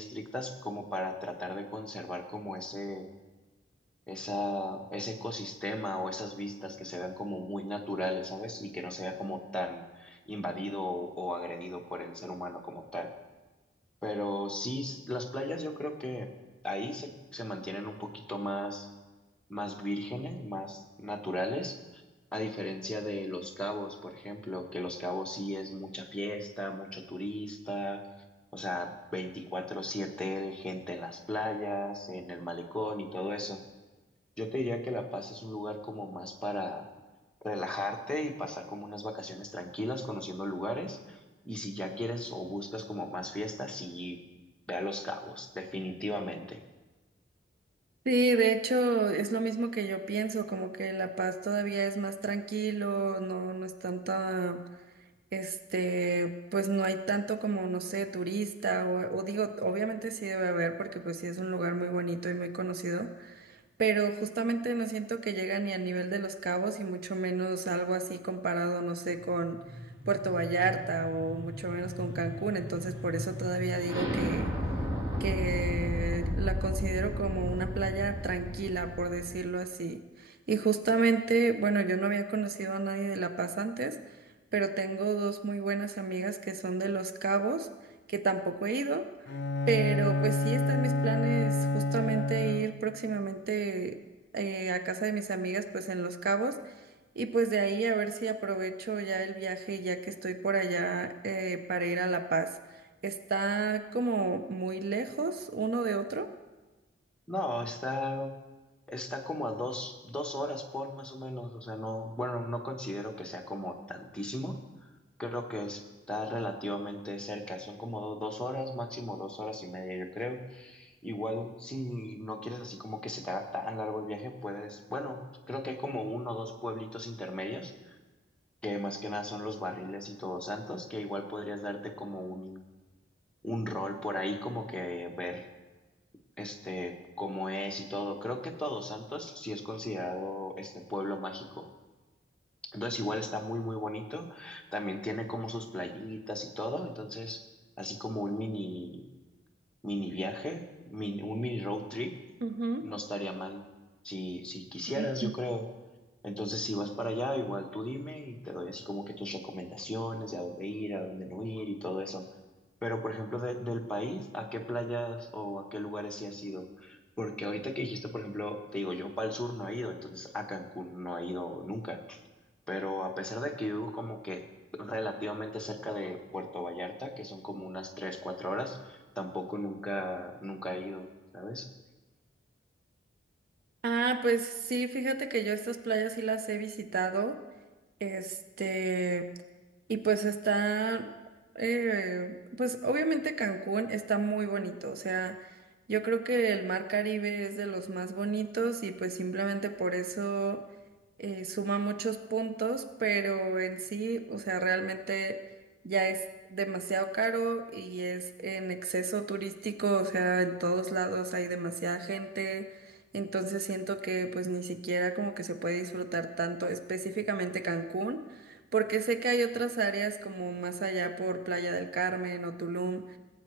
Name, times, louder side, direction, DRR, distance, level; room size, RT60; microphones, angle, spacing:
voice 1, 0.0-3.1 4.1-13.1 14.0-16.3 16.6-18.9 19.5-22.0 22.3-28.1 28.5-33.6 34.4-36.9 37.4-41.2 41.4-44.2 44.7-46.6 107.3-108.3 108.9-114.6 115.2-128.0 128.6-132.6 133.4-135.5 136.4-141.7 142.7-147.4 147.8-149.1 149.8-152.2 152.8-153.6 154.0-155.6 156.2-162.2 162.8-172.2 172.7-174.4 174.7-181.1 181.3-181.7, left 1 dB, 5° left, 1 dB, 1.0 m, -36 dB
voice 2, 48.1-54.6 55.3-69.6 70.1-74.5 75.2-84.2 84.5-87.7 88.1-89.0 89.7-94.0 94.3-96.7 97.2-102.5 103.0-106.3 152.4-152.9 155.0-155.4 183.8-187.4 188.0-189.3 189.9-191.1 191.5-195.5 195.9-200.6 201.2-205.4 205.8-206.2 206.5-223.2, right 4 dB, 55° right, 9 dB, 0.5 m, -31 dB
sound 1, 69.2-79.4, equal, 20° right, 1.7 m, -34 dB
Bowed string instrument, 89.3-93.0, left 2 dB, 70° left, 0.5 m, -29 dB
18.5 x 8.5 x 3.2 m, 1.2 s
head